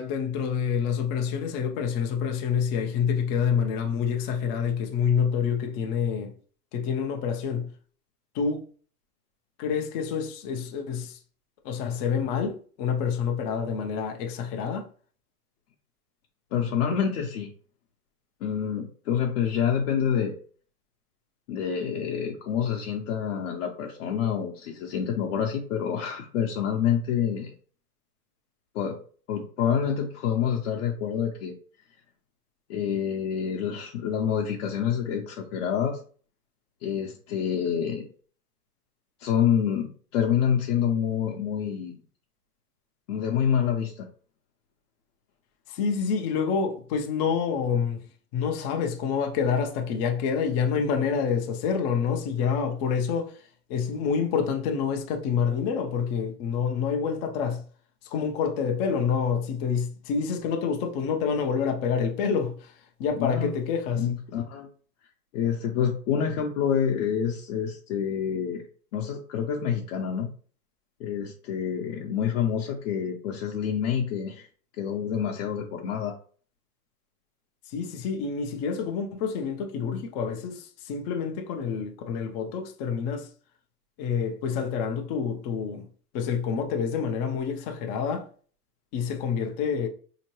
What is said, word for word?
Dentro de las operaciones hay operaciones, operaciones y hay gente que queda de manera muy exagerada y que es muy notorio que tiene, que tiene una operación. ¿Tú crees que eso es, es, es, o sea, se ve mal una persona operada de manera exagerada? Personalmente sí. Mm, o sea, pues ya depende de, de cómo se sienta la persona o si se siente mejor así, pero personalmente po- po- probablemente podemos estar de acuerdo de que eh, las las modificaciones exageradas este, son, terminan siendo muy, muy, de muy mala vista. Sí, sí, sí, y luego pues no, no sabes cómo va a quedar hasta que ya queda y ya no hay manera de deshacerlo, ¿no? Si ya, por eso es muy importante no escatimar dinero, porque no, no hay vuelta atrás. Es como un corte de pelo, ¿no? Si te, dis- si dices que no te gustó, pues no te van a volver a pegar el pelo. Ya para qué te No, quejas. ajá. Este, pues un ejemplo e- es, este, no sé, creo que es mexicana, ¿no? Este, muy famosa que pues es Lin May, que quedó demasiado deformada. Sí, sí, sí, y ni siquiera se ocupa un procedimiento quirúrgico. A veces simplemente con el, con el Botox terminas eh, pues alterando tu, tu, pues el cómo te ves de manera muy exagerada y se convierte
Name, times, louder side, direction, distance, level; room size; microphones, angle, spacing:
voice 1, 0.0-6.3 6.7-7.7 8.3-8.7 9.6-11.2 11.6-14.9 45.7-48.1 48.3-53.4 53.7-57.6 58.0-64.1 77.7-83.3 84.0-85.9 86.1-88.3 88.9-89.9, left 6 dB, 25° left, 0.5 m, -27 dB
voice 2, 16.5-17.5 18.4-20.3 21.5-27.5 28.7-29.0 29.3-31.5 32.7-36.0 36.8-38.1 39.2-42.0 43.1-44.1 63.2-63.5 63.9-64.7 65.3-68.6 68.9-70.3 71.0-74.5 74.8-76.2, left 8 dB, 55° left, 0.8 m, -27 dB
4.3 x 2.9 x 2.9 m
hypercardioid pair, 130°, 47 cm